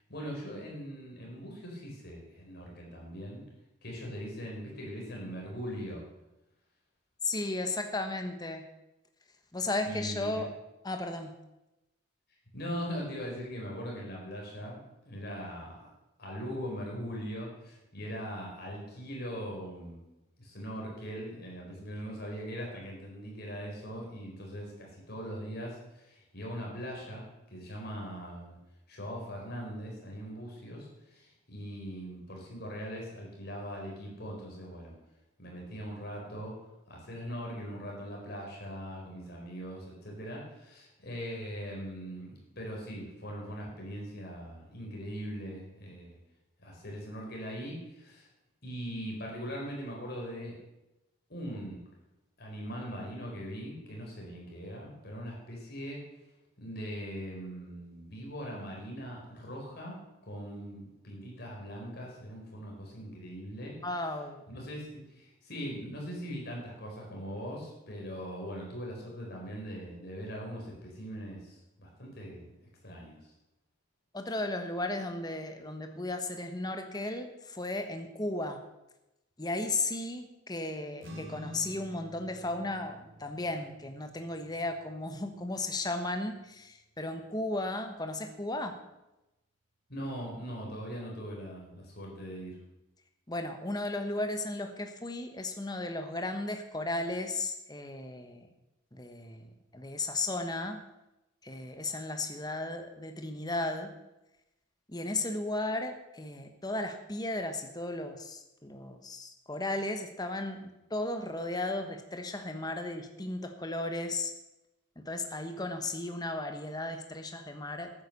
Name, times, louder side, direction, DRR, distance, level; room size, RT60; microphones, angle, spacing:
voice 1, 0.0-3.4 3.8-6.1 9.8-10.4 12.5-15.9 16.2-20.0 20.4-27.2 27.5-28.6 28.9-34.9 35.4-36.6 36.9-46.2 46.6-48.3 48.6-50.6 51.3-51.8 52.4-56.0 56.6-63.8 64.5-72.6 72.8-73.2 89.9-92.6, equal, 45° left, -1 dB, 4.6 m, -41 dB
voice 2, 7.2-8.7 9.5-10.5 10.8-11.4 63.8-64.4 74.1-78.6 79.4-88.8 93.3-98.5 98.9-100.8 101.4-103.9 104.9-114.3 115.0-117.9, left 2 dB, 20° left, 6 dB, 1.1 m, -35 dB
sound 1, 81.0-87.6, equal, 60° right, 3.1 m, -50 dB
13.0 x 9.6 x 6.8 m, 0.95 s
head